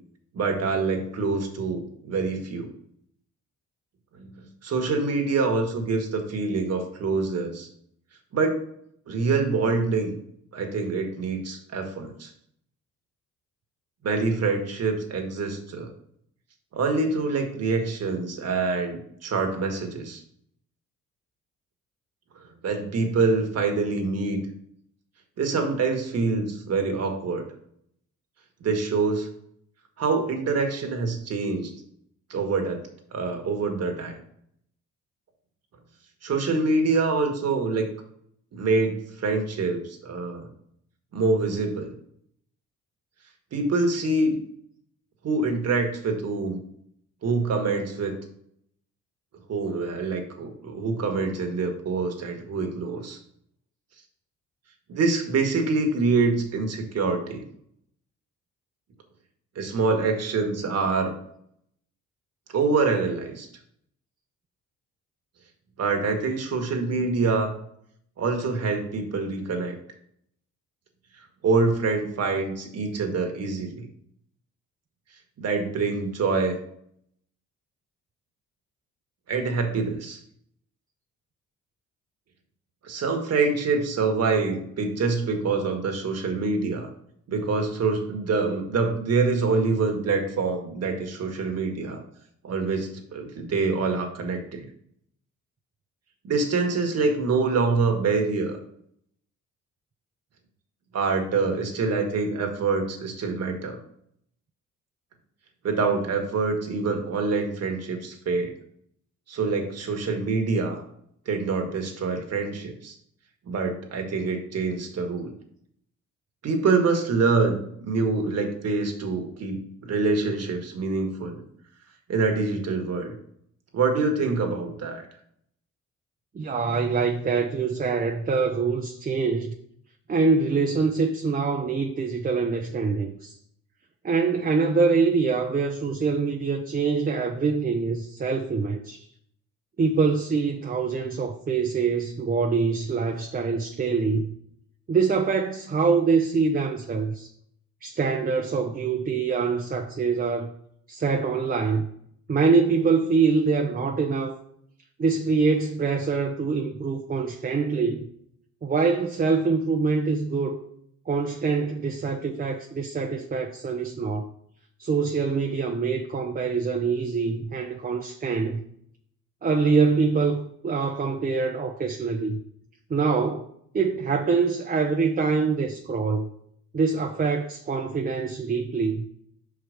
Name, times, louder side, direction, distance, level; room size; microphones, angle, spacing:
voice 1, 0.3-2.7 4.1-4.3 4.6-7.7 8.3-8.7 9.1-10.1 10.5-12.3 14.0-15.9 16.7-20.2 22.6-24.4 25.4-27.5 28.6-29.3 30.0-31.7 32.3-32.8 33.1-34.2 36.2-37.9 38.5-40.5 41.1-41.9 43.5-44.4 45.2-46.6 47.2-48.2 49.5-53.2 54.9-57.4 59.5-61.2 62.5-63.5 65.8-67.5 68.2-69.7 71.4-73.9 75.4-76.6 79.3-80.2 82.8-86.9 87.3-92.0 92.4-94.7 96.2-98.6 100.9-103.8 105.6-108.5 109.3-110.8 111.2-112.9 113.5-115.4 116.4-121.4 122.1-123.1 123.7-125.0, right 4 dB, 55° right, 1.6 m, -25 dB
voice 2, 126.3-129.5 130.1-133.4 134.0-139.1 139.8-144.3 144.9-147.3 147.8-150.5 150.9-151.9 152.3-154.4 155.0-158.1 158.6-160.6 161.1-164.3 164.8-168.6 169.4-172.4 172.9-173.5 173.7-176.3 176.7-179.0, right 4 dB, 30° right, 0.7 m, -24 dB
5.8 x 4.8 x 5.1 m
cardioid pair, 90°, 30 cm